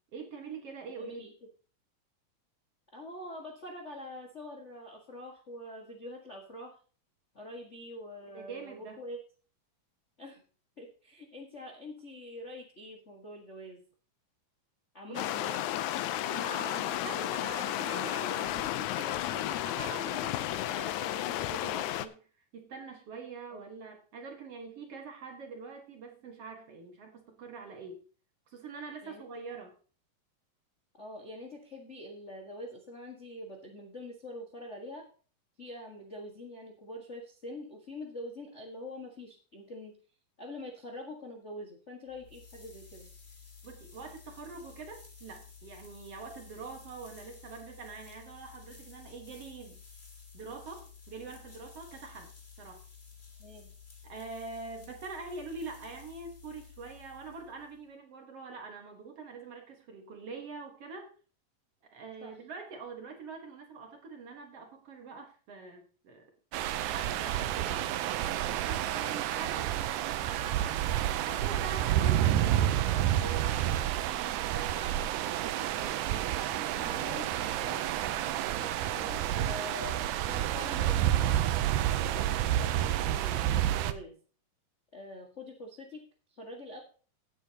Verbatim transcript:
ايه بتعملي كده؟ ايه بتعملي قوليلي. ايه؟ اهو بتفرج على صور افراح وفيديوهات الافراح قرايبي و- ده جامد ده. واخوات. انت انت رايك ايه في موضوع الجواز عموما بصي، يعني؟ انا شايفه ان الواحد يعني يستنى شويه، ولا عايزه اقول لك ان يعني في كذا حد دلوقتي، بس مش عارفه يعني مش عارفه استقر على ايه، خصوصا ان انا لسه يعني انت صغيره. اه يعني انت تحبي الجواز اصلا؟ أنا عندي بت- من ضمن الصور اللي بتفرج عليها في متجوزين يعني كبار شويه في السن، وفي متجوزين اللي هو ما فيش يمكن قبل ما يتخرجوا كانوا اتجوزوا. فانت رايك ايه في حاجه زي كده؟ بصي، وقت التخرج وكده لا، يعني وقت الدراسه وانا لسه بدرس، انا يعني عايزه اقول لحضرتك ان انا ايه، جالي دراسه، جالي وانا في الدراسه كذا حد صراحه. مم. آه بس انا اهلي قالوا لي لا، يعني اصبري شويه، وانا برضو انا بيني وبينك برضو اللي هو لا، انا مضغوطه، انا لازم اركز في الكليه وكده. آه صح. دلوقتي اه دلوقتي الوقت المناسب اعتقد ان انا ابدا افكر بقى في في يعني فعلا ان انا ابدا اشوف بقى شغل واشتغل وابدا اتجوز آه انا طبعا بقول لك يعني لو انت هتفكري في الجواز، آه خدي فرصتك، اتخرجي الأول،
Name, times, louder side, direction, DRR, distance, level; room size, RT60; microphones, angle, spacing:
voice 1, 0.1-1.3 8.3-9.0 15.1-15.2 15.6-15.7 16.2-22.2 22.5-28.0 28.5-29.7 43.6-49.8 50.3-52.3 52.6-52.8 54.0-61.1 61.9-66.3 66.8-67.9 68.6-73.5 74.0-77.1, right 4 dB, 50° right, 2 dB, 2.2 m, -44 dB
voice 2, 1.0-1.3 2.9-6.7 7.3-9.2 10.2-10.4 10.8-13.8 14.9-15.8 23.5-23.6 29.0-29.2 29.5-29.6 31.0-35.0 35.6-39.9 40.4-43.1 53.4-53.7 62.2-62.4 68.9-69.0 69.6-69.7 76.8-77.9 78.5-84.2 84.9-86.0 86.3-86.8, left 1 dB, 40° left, -1 dB, 0.9 m, -45 dB
sound 1, 15.2-22.1, left 13 dB, 80° left, 1.7 m, -33 dB
sound 2, 42.1-57.8, left 6 dB, 20° left, 1.8 m, -53 dB
sound 3, 66.5-83.9, right 12 dB, 75° right, 2.0 m, -29 dB
16.5 x 8.7 x 2.9 m, 0.40 s
omnidirectional pair, 4.0 m